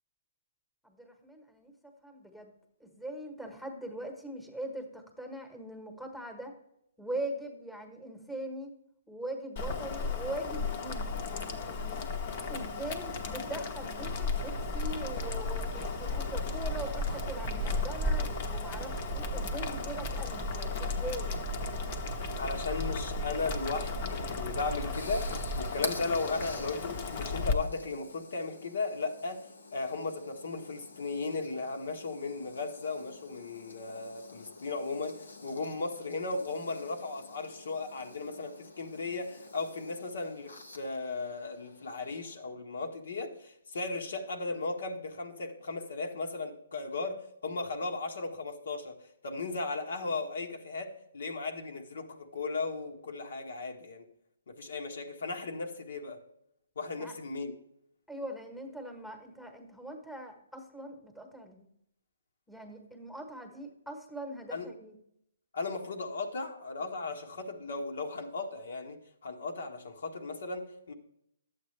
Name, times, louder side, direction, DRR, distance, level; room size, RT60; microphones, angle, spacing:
voice 1, 0.8-2.5 2.8-6.6 7.0-8.7 9.1-12.1 12.5-15.7 16.0-21.4 56.9-57.1 58.1-61.6 62.5-64.9, right 1 dB, ahead, 4 dB, 1.3 m, -41 dB
Boiling, 9.6-27.5, left 5 dB, 45° left, 1.1 m, -36 dB
storm drain, 14.3-25.7, right 1 dB, 15° right, 1.0 m, -37 dB
voice 2, 22.4-49.0 49.2-54.1 54.5-56.2 56.7-57.5 64.5-64.7 65.5-70.9, left 3 dB, 65° left, 3 dB, 1.4 m, -36 dB
sound 1, 24.4-42.3, left 2 dB, 90° left, 1.2 m, -48 dB
11.5 x 7.9 x 3.3 m, 0.76 s
hypercardioid pair, 145°, 0 cm